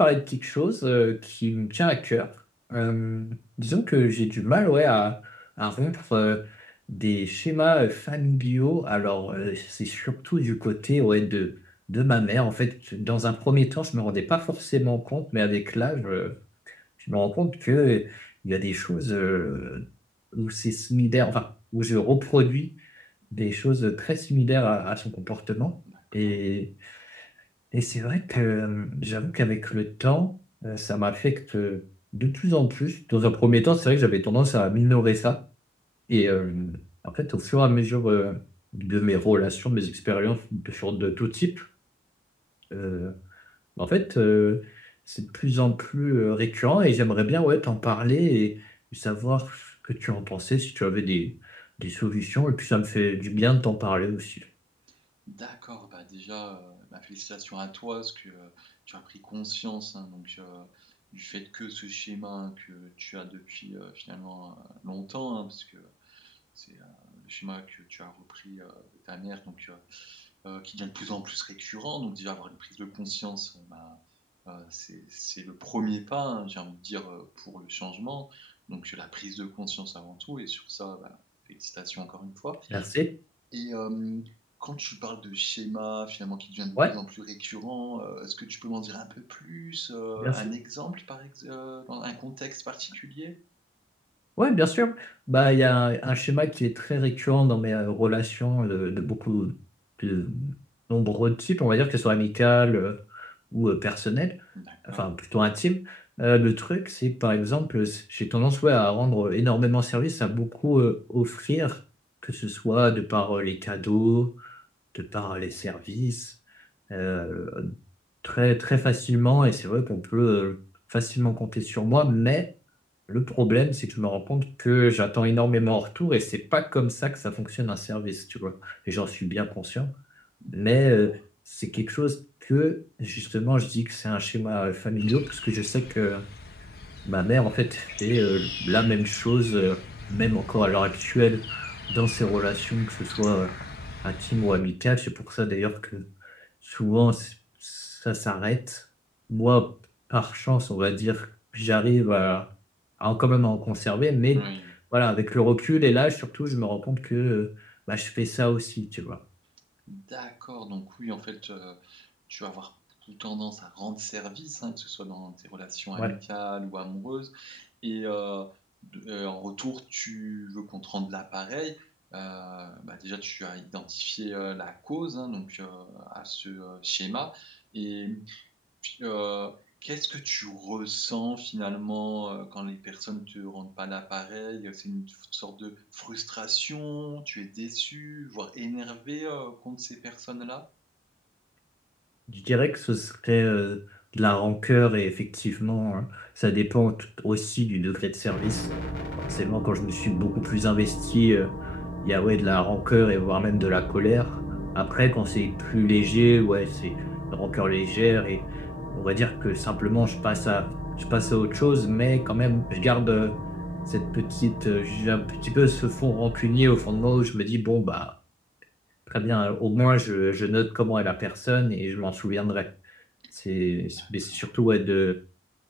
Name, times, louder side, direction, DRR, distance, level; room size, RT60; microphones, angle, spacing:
voice 1, 0.0-2.3 2.7-11.5 11.9-16.3 16.7-16.8 17.1-19.8 20.3-21.4 21.7-22.7 22.9-23.0 23.3-25.7 26.1-27.3 27.7-30.3 30.6-31.8 32.1-35.4 36.1-36.8 37.1-38.4 38.7-41.7 42.7-43.1 43.8-54.5 82.7-83.1 86.8-86.9 90.2-90.4 94.4-99.5 100.0-100.5 100.9-104.3 104.8-111.8 112.2-114.6 114.9-116.3 116.9-117.7 118.2-120.6 120.9-122.5 123.1-129.9 130.5-131.2 131.5-132.1 132.4-136.3 137.1-139.8 140.1-143.5 144.0-147.3 147.6-148.8 149.3-149.6 150.1-151.3 151.5-152.4 153.0-154.4 154.9-159.2 166.0-166.1 192.3-196.9 197.2-198.7 199.3-204.4 204.7-208.7 208.9-210.7 211.1-213.3 213.9-218.1 219.1-222.7 223.3-225.1, left 1 dB, 15° left, 7 dB, 0.8 m, -24 dB
voice 2, 25.9-26.4 55.3-64.5 64.8-67.0 67.2-68.7 69.0-74.0 74.5-81.1 81.6-82.9 83.5-84.2 84.6-93.3 104.5-105.1 130.4-130.8 154.3-154.7 159.9-162.7 163.0-168.5 168.8-178.5 178.8-179.5 179.8-190.6 203.5-204.0 223.8-224.4, right 3 dB, 30° right, 6 dB, 1.1 m, -37 dB
sound 1, 135.0-144.6, left 4 dB, 55° left, 0.8 m, -38 dB
sound 2, 198.3-217.2, equal, 75° left, 3.5 m, -34 dB
7.6 x 7.2 x 4.0 m, 0.30 s
head